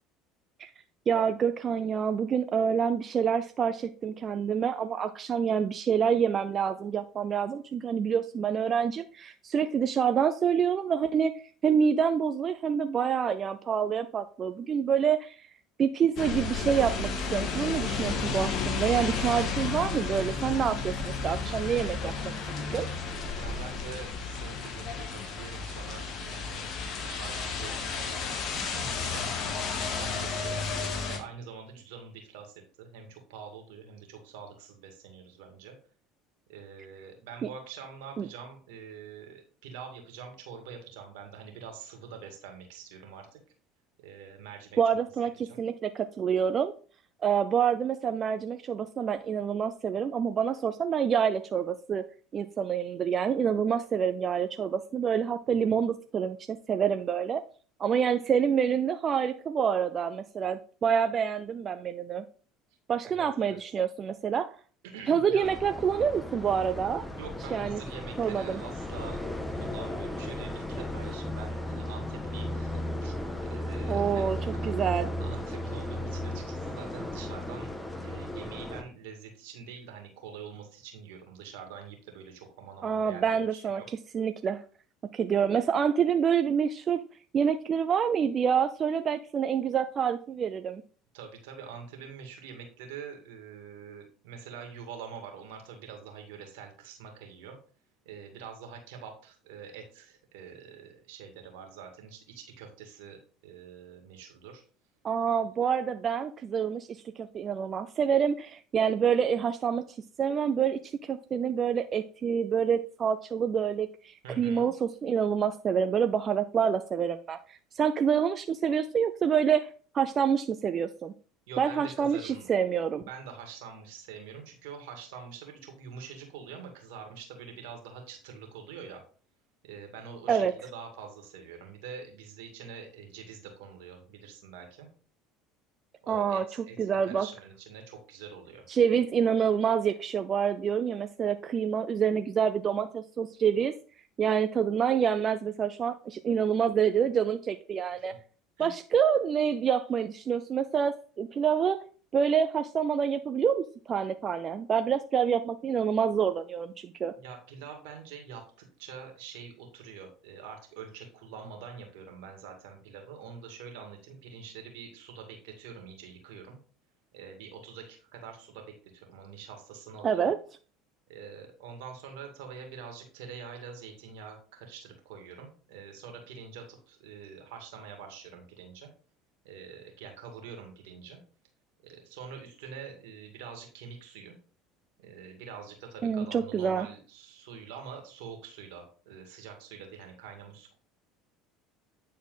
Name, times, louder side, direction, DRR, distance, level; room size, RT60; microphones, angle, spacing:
voice 1, 1.1-15.5 15.8-22.9 38.2-38.3 44.8-46.7 47.2-52.0 52.3-57.4 57.8-62.2 62.9-64.5 65.1-67.0 67.5-67.8 68.2-68.6 73.9-74.4 74.6-75.1 82.8-84.6 85.1-87.0 87.3-90.8 105.0-109.9 110.2-119.7 119.9-121.1 121.6-123.0 130.3-130.5 136.1-136.4 136.8-137.3 138.7-143.7 144.2-148.1 148.6-151.8 152.1-157.1 170.0-170.4 186.0-186.9, right 7 dB, 40° right, 9 dB, 0.5 m, -27 dB
sound 1, 16.2-31.2, left 5 dB, 50° left, 1.5 m, -33 dB
voice 2, 23.4-26.7 27.0-29.4 29.7-35.8 36.5-43.4 44.0-45.0 45.5-45.7 55.5-55.7 63.1-63.6 64.9-65.6 67.2-73.1 73.5-74.8 75.2-77.7 78.0-83.9 91.1-97.6 98.1-104.6 114.2-114.7 121.5-122.5 123.0-129.0 129.6-134.9 136.0-138.6 148.6-148.7 157.1-166.6 167.1-170.3 171.1-178.9 179.4-181.2 181.8-184.3 185.0-190.7, right 6 dB, 75° right, 3 dB, 2.1 m, -45 dB
sound 2, 65.4-78.8, left 1 dB, 10° left, 1.2 m, -35 dB
9.4 x 4.1 x 3.9 m, 0.42 s
hypercardioid pair, 80°, 0 cm